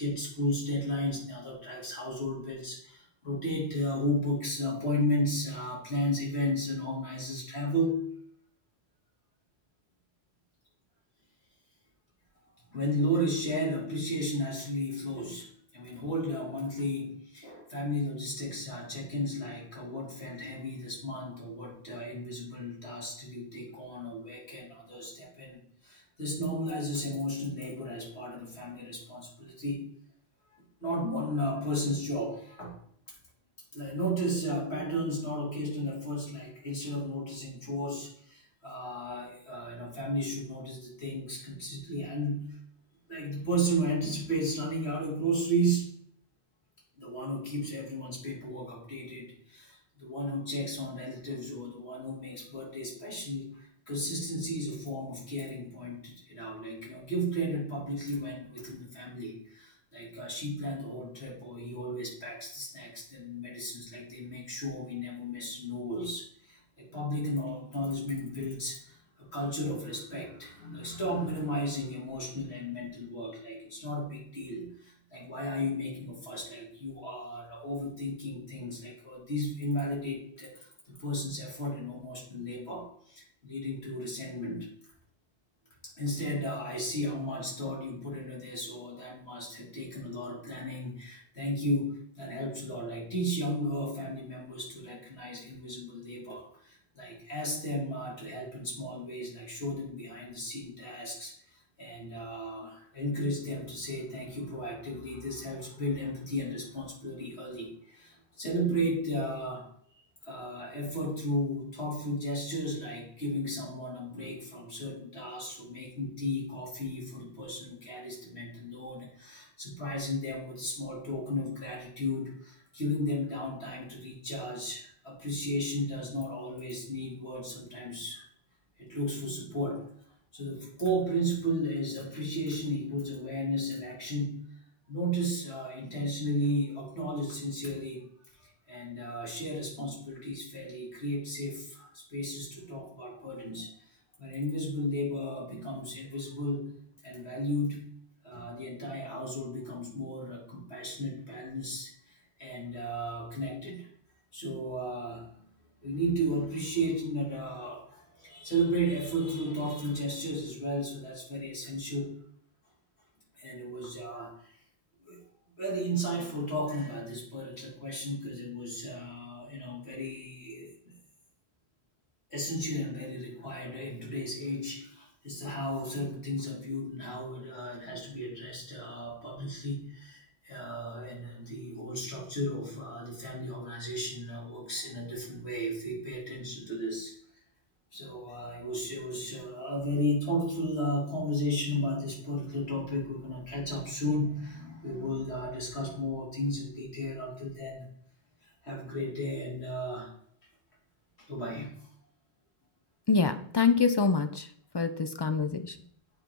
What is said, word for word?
kids' schools deadlines, the other tracks household bills, rotate uh, who books appointments, uh, plans events, and organizes travel. When the load is shared, appreciation naturally flows. I mean, hold uh, monthly family logistics uh, check-ins like uh, what felt heavy this month, or what uh, invisible tasks did you take on, or where can others step in. This normalizes emotional labor as part of the family responsibility, not one uh, person's job. Like, notice uh, patterns, not occasional efforts. Like, instead of noticing chores, uh, uh, you know, families should notice the things consistently. And like the person who anticipates running out of groceries, the one who keeps everyone's paperwork updated, the one who checks on relatives, or the one who makes birthdays special. Consistency is a form of caring. Point it out. Like, you know, give credit publicly when within the family. Like, uh, she planned the whole trip, or he always packs the snacks and medicines. Like, they make sure we never miss renewals. Like, public acknow- acknowledgement builds a culture of respect. Like, stop minimizing emotional and mental work. Like, it's not a big deal. Like, why are you making a fuss? Like, you are overthinking things. Like, uh, these invalidate the person's effort and emotional labor, leading to resentment. Instead, uh, I see how much thought you put into this, or that must have taken a lot of planning. Thank you. That helps a lot. Like, teach younger family members to recognize invisible labor. Like, ask them uh, to help in small ways. Like, show them behind the scene tasks, and uh, encourage them to say thank you proactively. This helps build empathy and responsibility early. Celebrate uh, uh, effort through thoughtful gestures, like giving someone a break from certain tasks, or making tea, coffee for the person who carries the mental load, surprising them with a small token of gratitude, giving them downtime to recharge. Appreciation does not always need words, sometimes it looks for support. So the core principle is appreciation equals awareness and action. Notice uh, intentionally, acknowledge sincerely, and uh, share responsibilities fairly. Create safe spaces to talk about burdens. When invisible labor becomes invisible and valued, uh, the entire household becomes more uh, compassionate, balanced, and uh, connected. So uh, we need to appreciate and uh, celebrate effort through thoughtful gestures as well. So that's very essential. And it was uh, very insightful talking about this particular question, because it was uh, you know very essential and very required in today's age, as to how certain things are viewed and how it, uh, it has to be addressed uh, publicly, uh, and, and the whole structure of uh, the family organization uh, works in a different way if we pay attention to this. So uh, it was it was uh, a very thoughtful uh, conversation about this particular topic. We're gonna catch up soon. We will uh, discuss more things in detail. Until then, have a great day, and uh, bye bye. Yeah, thank you so much for this conversation.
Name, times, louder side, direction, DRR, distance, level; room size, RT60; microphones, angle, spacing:
voice 1, 0.0-8.1 12.7-29.9 30.8-32.8 33.7-42.6 43.1-45.9 47.0-84.7 85.8-109.7 110.2-128.2 128.8-129.9 130.3-134.4 134.9-138.0 138.4-143.7 144.2-146.7 147.0-147.8 148.2-153.9 154.3-155.4 155.8-162.2 163.3-164.6 165.1-165.2 165.6-170.9 172.3-187.2 187.9-197.9 198.4-200.1 201.2-201.9, equal, 90° left, -4 dB, 3.2 m, -34 dB
voice 2, 203.1-204.5 204.7-205.8, left 4 dB, 40° left, 9 dB, 0.3 m, -26 dB
8.8 x 3.9 x 4.5 m, 0.62 s
omnidirectional pair, 1.1 m